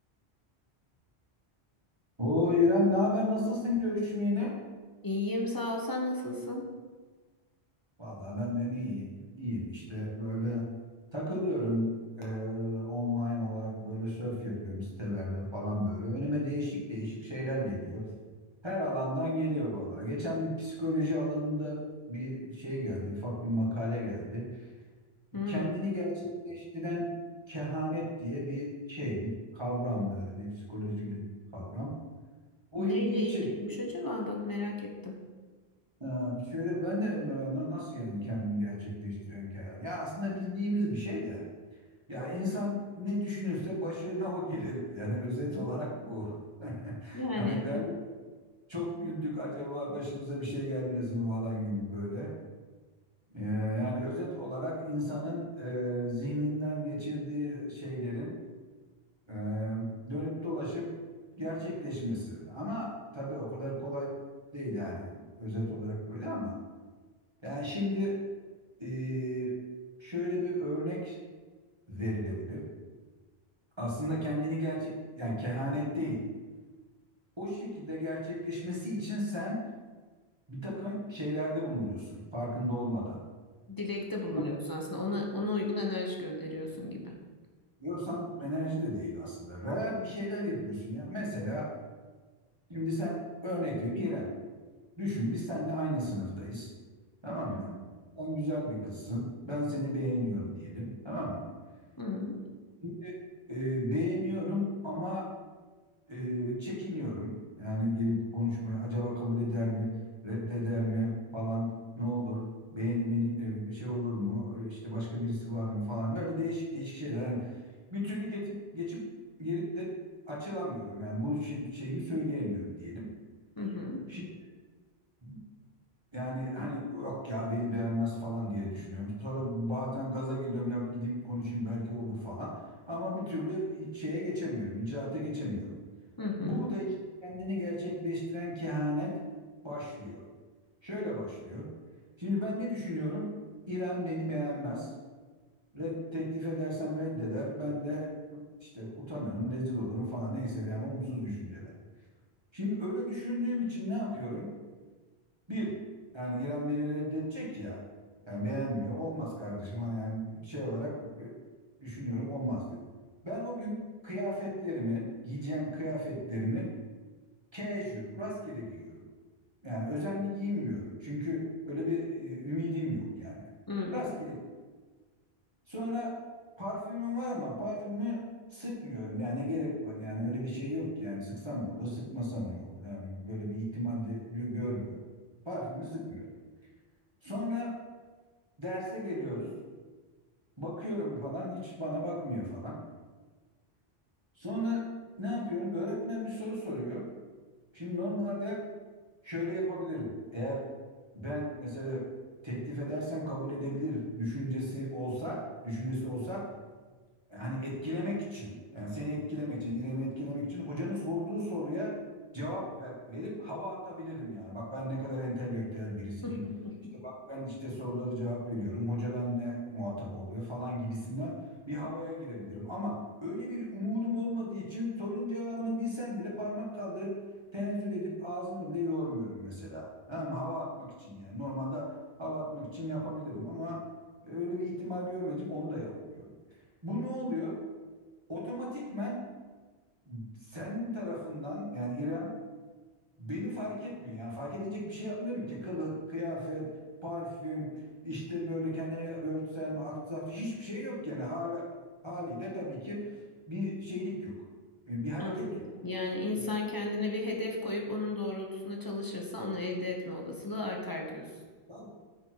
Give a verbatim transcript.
Oo İrem, ne haber, nasılsın, görüşmeyeli? İyiyim sağ ol. Sen nasılsın? Vallahi benden iyiyim. İyiyim işte, böyle takılıyorum, Ee, online olarak böyle surf yapıyorum sitelerde falan böyle. Önüme değişik değişik şeyler geliyor. Her alandan geliyor vallahi. Geçen bir psikoloji alanında bir şey geldi, ufak bir makale geldi. Hmm. Kendini gerçekleştiren kehanet diye bir şey, bir kavram, böyle bir psikolojik bir kavram. O Neyle ilgimi çekti. ilgiliymiş acaba? Ben merak ettim. Ee, şöyle ben de e, na- nasıl yani kendini gerçekleştiren kehanet? Ya aslında bildiğimiz bir şey de. Ya insan ne düşünürse başına o gelir. Yani özet olarak bu. Yani Hani der, çok güldük, acaba başımıza bir şey gelmesin mi falan gibi böyle. Ee, yani özet olarak insanın e, zihninden geçirdiği şeylerin e, dönüp dolaşıp gerçekleşmesi. Ama tabii o kadar kolay değil yani, özet olarak böyle ama. Yani şimdi Ee, şöyle bir örnek verilebilir. Aslında kendini gerçek, yani kehanet değil. O şekilde gerçekleşmesi için sen bir takım şeylerde bulunuyorsun farkında olmadan. dilekte bulunuyorsun aslında. Ona, ona uygun enerji gönderiyorsun gibi. Diyorsan enerji de değil aslında. Veya bir şeyler yapıyorsun ya. Mesela şimdi sen, örnek veriyorum, İrem. Düşün, biz seninle aynı sınıftayız. Tamam mı? Sen güzel bir kızsın. Ben seni beğeniyorum diyelim. Tamam mı? Hı. Şimdi e, beğeniyorum ama e, çekiniyorum. Yani gelip konuşmaya, acaba kabul eder mi, reddeder mi falan, ne olur, beğenmeni e, bir şey olur mu, E, işte başka birisi var mı falan, böyle değişik değişik şeyler. Yani bir türlü geçip, geçip gelip de açılamıyorum. Yani bu şey- şeyi söyleyemiyorum diyelim. Hı hı. Şimdi, yani hani yok ya, beni beğenmez falan diye düşünüyorum. Sonra bazen gaza geliyorum, ya bir gideyim konuşayım belki olur falan. Ama bir türlü şeye geçemiyorum, icraata geçemiyorum. Hı hı. Burada işte kendini gerçekleştiren kehanet başlıyor. Şöyle başlıyor. Şimdi ben ne düşünüyorum? İrem beni beğenmez. Red, teklif edersem reddeder. Ben de işte utanırım, rezil olurum falan, neyse yani, olumsuz düşünceler. Şimdi öyle düşündüğüm için ne yapıyorum? Bir, yani İrem beni reddedecek ya. Yani beğenmiyor. Olmaz kardeşim. Hani yani şey olarak e, düşünüyorum, olmaz diyor. Ben o gün kıyafetlerimi, giyeceğim kıyafetlerimi casual, rastgele giyiyorum. Yani özenli giyinmiyorum. Çünkü öyle bir e, ümidim yok yani. Hı. Rastgele. Sonra parfümüm var ama parfümü sıkmıyorum. Yani ne gerek var? Yani öyle bir şey yok ki. Yani sıksam ne olur, sıkmasam ne olur? Yani böyle bir ihtimal de gö- görmüyorum. Parfümü sıkmıyorum. Sonra derse geliyoruz. Bakıyorum falan, hiç bana bakmıyor falan. Sonra ne yapıyorum? Öğretmen bir soru soruyor. Şimdi normalde şöyle yapabilirim. Eğer ben mesela teklif edersem kabul edebilir düşüncesi olsa, düşüncesi olsa, yani etkilemek için, yani seni etkilemek için, İrem'i etkilemek için hocanın sorduğu soruya cevap ver- verip hava atabilirim yani. Bak ben ne kadar entelektüel birisiyim. İşte bak ben işte soruları cevap veriyorum. Hocadan ne muhatap oluyor falan gibisinden bir havaya girebilirim. Ama öyle bir umudum olmadığı için sorunun cevabını bilsem bile parmak kaldırıp tenezzül edip ağzımı bile yormuyorum mesela. Yani hava atmak için yani. Normalde hava atmak için yapabilirim ama öyle bir ihtimal görmeyince onu da yapmıyorum. Bu ne oluyor? Otomatikmen senin tarafından, yani İrem beni fark etmiyor. Yani fark edecek bir şey yapmıyorum ki. Kılık, kıyafet, parfüm, işte böyle kendine örtsel, aksak, hiçbir şey yok yani. Hala, haliyle tabii ki bir şeylik yok. Bir hareket yok. Anladım. Yani insan kendine bir hedef koyup onun doğrultusunda çalışırsa onu elde etme olasılığı artar diyorsun.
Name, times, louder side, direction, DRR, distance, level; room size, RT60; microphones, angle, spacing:
voice 1, 2.2-4.5 8.0-10.6 11.1-11.9 12.2-18.1 18.6-24.7 25.5-27.1 27.5-31.2 31.5-31.9 32.7-33.5 36.0-41.4 42.1-47.9 48.7-52.3 53.3-58.4 59.3-60.9 61.4-64.2 64.5-66.5 67.4-68.2 68.8-69.6 70.0-71.2 71.9-72.6 73.8-76.2 77.4-79.6 80.5-83.2 84.3-84.4 87.8-91.7 92.7-94.3 95.0-96.7 97.2-97.7 98.2-101.5 102.8-103.2 103.5-105.3 106.1-109.9 110.2-117.6 117.9-119.0 119.4-119.9 120.3-123.1 124.1-124.2 125.2-125.4 126.1-132.6 132.9-135.8 136.4-136.9 137.2-139.2 139.6-140.2 140.8-141.7 142.2-143.3 143.7-144.9 145.7-151.7 152.5-154.5 155.5-155.8 156.1-157.8 158.2-161.3 161.8-162.8 163.2-166.7 167.5-169.1 169.6-173.5 173.9-174.3 175.7-176.2 176.6-178.2 178.5-185.0 185.5-186.3 187.2-187.8 188.6-189.5 190.6-192.8 194.4-194.8 195.2-197.1 197.7-198.6 199.2-200.7 201.1-202.1 202.4-206.5 207.3-212.0 212.3-216.4 217.0-221.4 221.7-227.1 227.5-231.9 232.2-233.8 234.2-236.3 236.8-237.6 238.3-239.2 240.1-242.3 243.2-246.7 247.0-247.7 248.0-251.7 252.0-253.1 253.5-254.4 254.9-255.7 256.3-256.4 261.7-261.9, left 1 dB, 25° right, -4 dB, 2.0 m, -34 dB
voice 2, 5.0-6.7 25.3-25.8 32.8-35.2 47.1-47.8 83.7-87.1 97.5-97.6 102.0-102.4 123.6-124.0 136.2-136.6 173.7-174.1 216.2-216.7 255.2-261.3, left 2 dB, 20° left, -1 dB, 1.1 m, -34 dB
9.4 x 4.4 x 4.7 m, 1.4 s
omnidirectional pair, 1.1 m